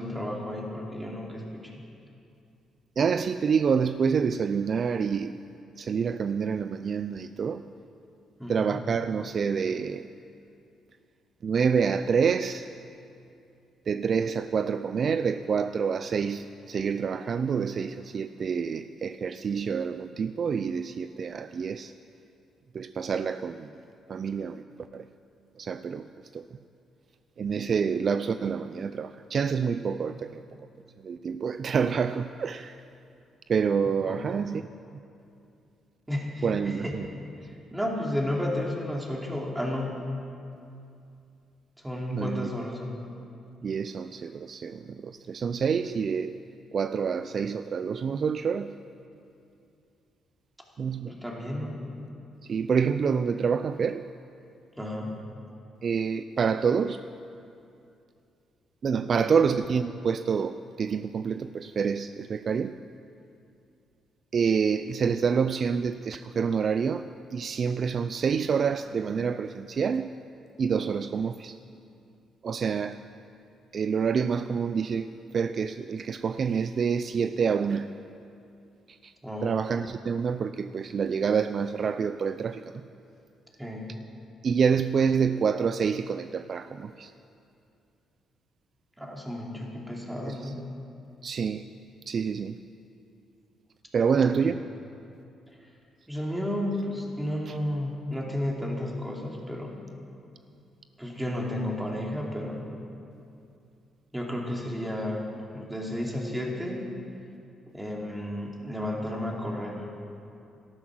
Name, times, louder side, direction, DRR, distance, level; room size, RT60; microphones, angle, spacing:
voice 1, 0.0-1.6 8.4-8.8 34.1-34.2 36.1-37.0 37.7-39.9 41.8-42.9 51.1-51.8 54.8-55.1 59.2-59.3 79.2-79.5 83.6-83.9 89.0-90.6 94.1-94.4 96.1-99.8 101.0-102.7 104.1-107.0 107.7-109.9, left 1 dB, 10° right, -1 dB, 2.7 m, -32 dB
voice 2, 3.0-5.4 5.8-7.6 8.5-10.1 11.4-12.7 13.9-21.9 22.7-23.7 24.1-24.6 24.9-25.0 25.6-26.1 26.3-26.4 27.4-30.4 31.0-32.8 33.5-34.6 36.4-37.1 42.1-42.5 43.6-46.4 46.7-48.8 50.8-51.1 52.4-54.0 55.8-57.0 58.8-62.8 64.3-70.1 70.6-71.6 72.4-73.0 73.7-78.0 78.9-79.1 79.4-82.8 84.4-87.1 90.3-90.5 91.2-91.6 92.1-92.6 93.9-94.6 97.5-97.6, right 6 dB, 50° right, 12 dB, 0.4 m, -27 dB
13.0 x 12.0 x 6.2 m, 2.6 s
cardioid pair, 90°, 0 cm